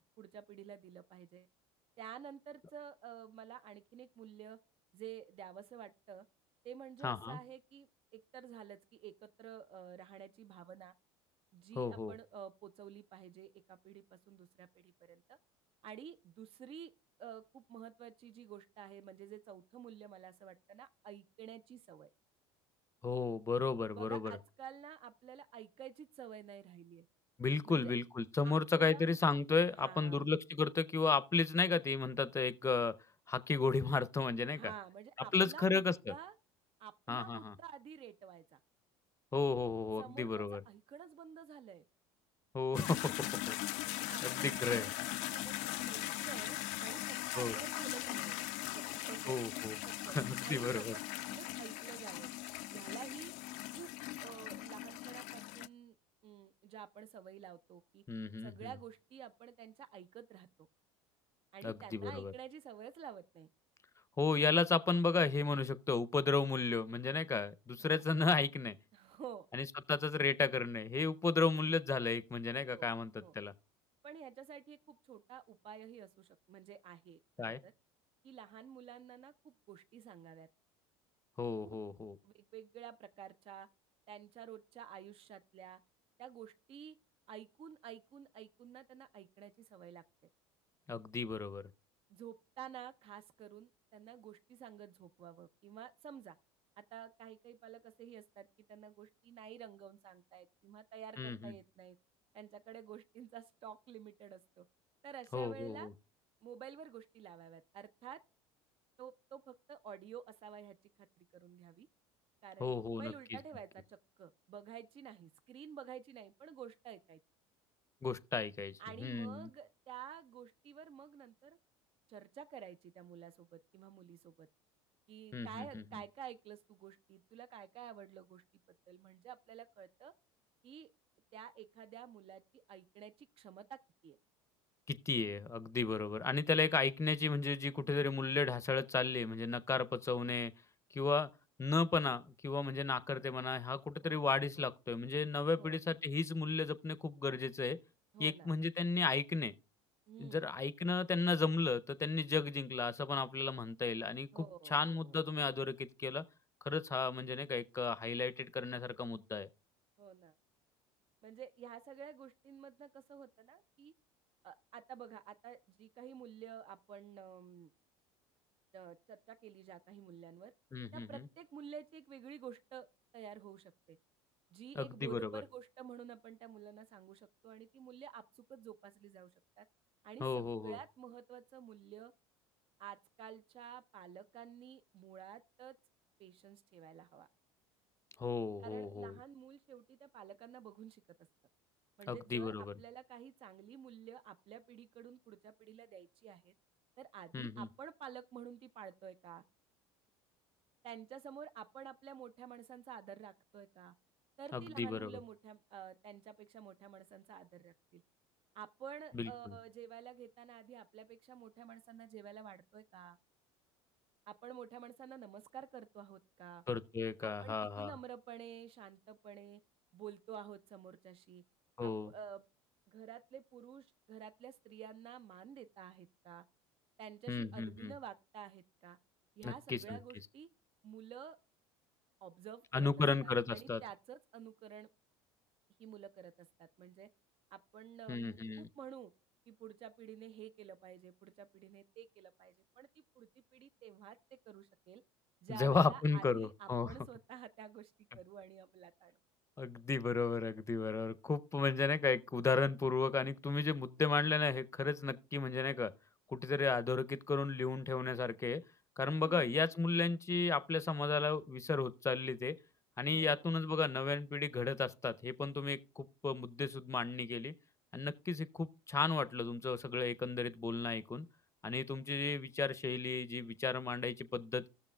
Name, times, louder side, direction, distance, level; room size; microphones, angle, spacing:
voice 1, 0.2-1.5 2.0-4.6 4.9-6.2 6.6-7.9 8.1-10.9 11.5-15.4 15.8-16.9 17.2-22.1 23.9-27.0 27.6-27.9 28.4-29.2 29.7-30.2 34.5-36.3 36.8-38.6 40.0-41.8 43.8-44.9 45.3-48.4 48.7-49.4 49.9-50.2 50.4-51.0 51.3-52.3 52.7-53.3 53.8-53.9 54.2-55.9 56.2-58.0 58.4-60.5 61.5-63.5 67.8-68.0 68.9-69.5 72.7-72.9 73.2-73.3 74.0-77.7 78.2-80.5 81.6-81.8 82.2-83.7 84.1-85.8 86.2-87.0 87.3-90.0 92.1-96.4 96.8-102.0 102.3-104.6 105.0-105.9 106.4-108.2 109.0-111.9 112.4-117.2 118.8-121.6 122.1-124.5 125.1-128.4 128.9-130.1 130.6-130.9 131.3-134.2 139.7-139.8 144.0-144.2 144.6-144.7 145.6-145.8 148.1-148.5 150.1-150.4 154.3-155.1 160.0-160.3 161.2-163.9 164.4-167.7 168.7-170.5 170.9-172.9 173.1-174.0 174.5-179.3 179.6-179.7 180.0-182.1 182.8-185.8 186.2-187.3 188.6-191.0 192.0-196.5 197.0-199.4 200.8-203.9 204.4-208.0 208.5-213.2 214.3-216.6 217.2-219.6 219.9-221.4 221.8-222.4 222.9-226.4 227.0-229.0 229.4-230.5 230.8-231.4 232.2-232.9 233.2-234.9 235.8-237.1 237.5-239.1 239.5-245.0 245.4-249.1 259.2-259.5 263.1-263.5, right 9 dB, 45° right, 0.5 m, -51 dB
voice 2, 7.0-7.4 11.8-12.1 23.0-24.3 27.4-32.9 33.3-34.7 35.3-36.1 37.1-37.5 39.3-40.6 42.5-43.6 43.9-44.9 47.4-47.5 49.3-49.8 50.1-50.9 58.1-58.5 61.6-62.3 64.2-68.8 69.5-73.5 77.4-77.6 81.4-82.2 90.9-91.6 101.2-101.5 105.3-105.9 112.6-113.1 118.0-119.5 125.3-125.6 134.9-140.5 140.9-141.3 141.6-147.8 148.2-149.5 150.2-156.2 156.6-159.5 170.7-171.2 174.7-175.4 180.2-180.8 188.2-189.2 192.1-192.7 197.3-197.7 204.5-205.2 209.1-209.5 216.7-217.9 221.8-222.1 227.3-227.9 229.4-230.0 232.7-233.8 238.1-238.7 245.5-246.9 249.6-255.9 256.3-258.6 259.0-262.6 263.0-267.5 267.9-271.3 271.6-274.7, left 4 dB, 20° left, 0.6 m, -34 dB
sound 1, 42.7-55.7, left 17 dB, 65° left, 0.4 m, -40 dB
15.5 x 6.8 x 2.2 m
hypercardioid pair, 80°, 14 cm